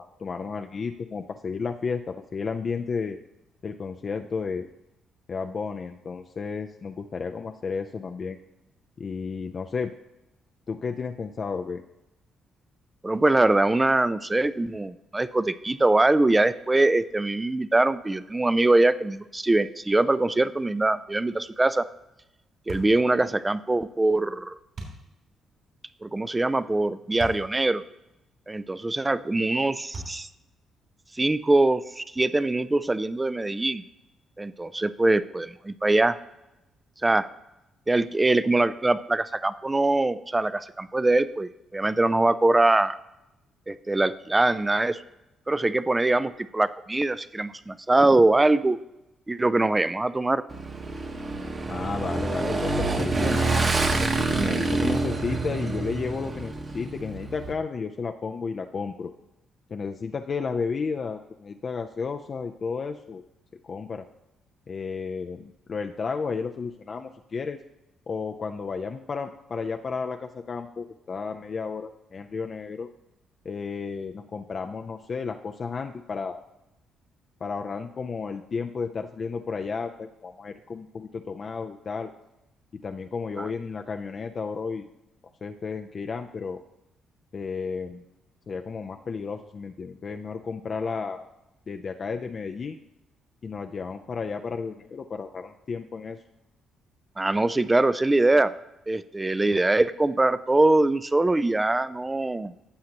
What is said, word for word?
tomarnos algo, como para seguir la fiesta, para seguir el ambiente de- del concierto de, de Bad Bunny. Entonces, nos gustaría como hacer eso también. Y no sé, ¿tú qué tienes pensado? ¿Qué? Pero pues la verdad, una, no sé, como una discotequita o algo, y ya después este, a mí me invitaron, que yo tengo un amigo allá que me dijo, si, ven, si iba para el concierto, me iba, me iba a invitar a su casa, que él vive en una casa campo por, por, ¿cómo se llama? Por Vía Río Negro. Entonces, o sea, como unos cinco siete minutos saliendo de Medellín. Entonces, pues podemos ir para allá. O sea, el, el, como la, la, la casa campo no, o sea, la casa campo es de él, pues obviamente no nos va a cobrar este, la alquilada ni nada de eso. Pero sí hay que poner, digamos, tipo la comida, si queremos un asado o algo, y lo que nos vayamos a tomar. Ah, vale, vale, entonces, me necesita y yo le llevo lo que necesite, que necesita carne, yo se la pongo y la compro. Que necesita que las bebidas, que necesita gaseosa y todo eso, se compra. Eh, lo del trago, ahí lo solucionamos si quieres. O cuando vayamos para, para allá, para la casa campo, que está a media hora en Río Negro, eh, nos compramos, no sé, las cosas antes para, para ahorrar como el tiempo de estar saliendo por allá, pues, vamos a ir con un poquito tomado y tal. Y también como yo voy en la camioneta ahora y no sé ustedes en qué irán, pero eh, sería como más peligroso, si me entienden. Entonces es mejor comprarla desde acá, desde Medellín, y nos la llevamos para allá, para Río Negro, para ahorrar tiempo en eso. Ah, no, sí, claro, esa es la idea. Este, la idea es comprar todo de un solo y ya no,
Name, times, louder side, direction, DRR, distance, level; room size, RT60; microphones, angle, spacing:
voice 1, 0.0-3.2 3.6-4.7 5.3-8.4 9.0-9.9 10.7-11.8 51.7-59.1 59.7-63.2 63.6-64.0 64.7-67.6 68.1-72.9 73.4-76.4 77.4-82.1 82.8-84.9 85.4-86.6 87.3-88.0 88.5-91.2 91.7-92.8 93.4-96.2, left 5 dB, 45° left, 5 dB, 0.5 m, -32 dB
voice 2, 13.0-21.8 22.7-24.6 26.0-27.8 28.5-30.3 31.2-33.8 34.4-36.2 37.0-37.3 37.9-43.0 43.7-45.0 45.5-48.8 49.3-50.4 83.4-83.5 97.2-98.5 98.9-102.5, right 2 dB, 15° right, 15 dB, 0.4 m, -23 dB
sound 1, 22.7-23.0 24.8-25.0 27.2-27.5 28.1-28.2 29.9-30.4, right 2 dB, 55° right, 3.5 m, -37 dB
Motorcycle / Engine, 50.5-57.5, right 3 dB, 35° right, 1.2 m, -27 dB
15.0 x 6.5 x 2.9 m, 0.90 s
cardioid pair, 90°, 0 cm